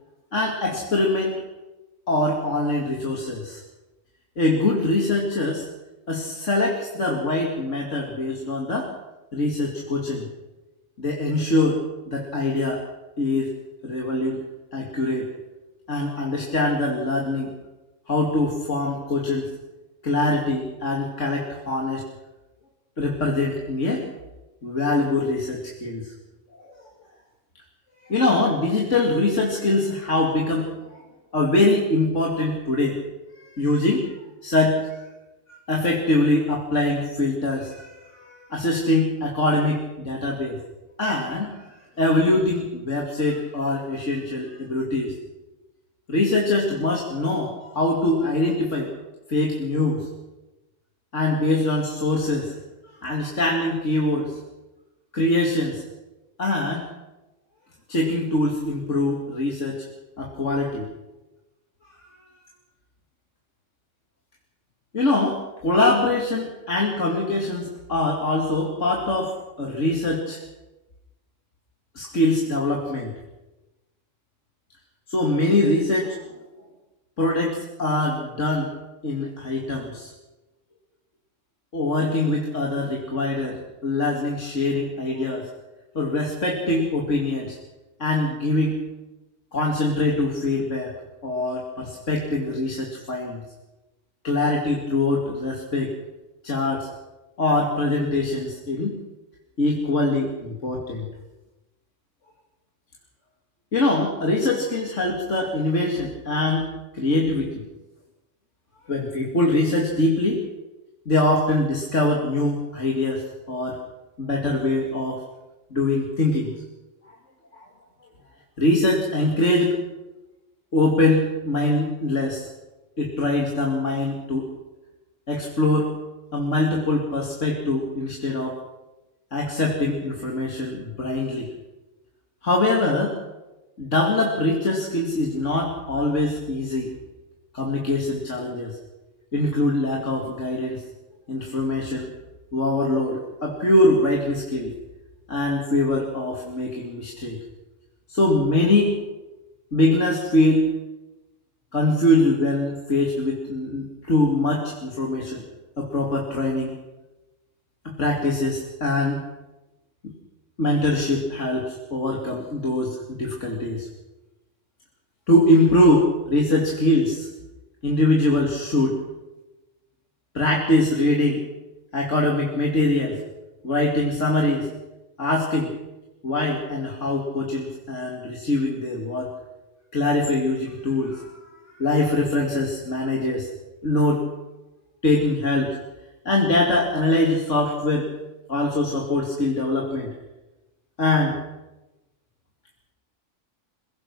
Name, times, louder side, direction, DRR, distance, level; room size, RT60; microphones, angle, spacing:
voice 1, 0.3-1.4 2.1-3.6 4.4-5.7 6.1-8.9 9.3-10.3 11.0-12.9 13.2-13.5 13.8-14.4 14.7-15.3 15.9-17.5 18.1-19.5 20.0-22.1 23.0-24.0 24.6-26.1 26.6-26.7 28.1-31.0 31.3-33.0 33.4-34.1 34.4-35.0 35.7-40.6 41.0-41.7 42.0-45.1 46.1-48.9 49.3-50.1 51.1-52.5 53.0-54.4 55.1-55.8 56.4-56.9 57.9-59.9 60.2-60.9 64.9-70.4 72.0-73.1 75.1-76.2 77.2-78.7 79.0-80.1 81.7-85.5 85.9-87.6 88.0-88.8 89.5-90.9 91.2-93.4 94.2-96.0 96.4-96.9 97.4-98.9 99.6-101.1 103.7-106.7 106.9-107.7 108.9-110.4 111.1-113.8 114.2-115.2 115.7-116.6 117.6-117.7 118.6-119.8 120.7-122.5 123.0-124.5 125.3-125.9 126.3-128.6 129.3-131.5 132.4-133.2 133.8-136.9 137.5-138.8 139.3-140.8 141.3-142.1 142.5-144.7 145.3-147.4 148.1-149.0 149.7-150.7 151.7-155.4 155.8-156.7 158.0-159.2 160.6-163.9 165.3-167.3 167.8-169.0 170.3-171.4 171.9-173.2 173.6-174.7 175.2-175.7 176.2-179.3 179.9-181.4 181.8-183.5 183.8-184.3 185.0-185.8 186.2-188.1 188.5-190.1 191.0-191.4, left 2 dB, 65° left, -1 dB, 2.8 m, -23 dB
27.0 x 17.0 x 6.1 m, 1.0 s
omnidirectional pair, 1.4 m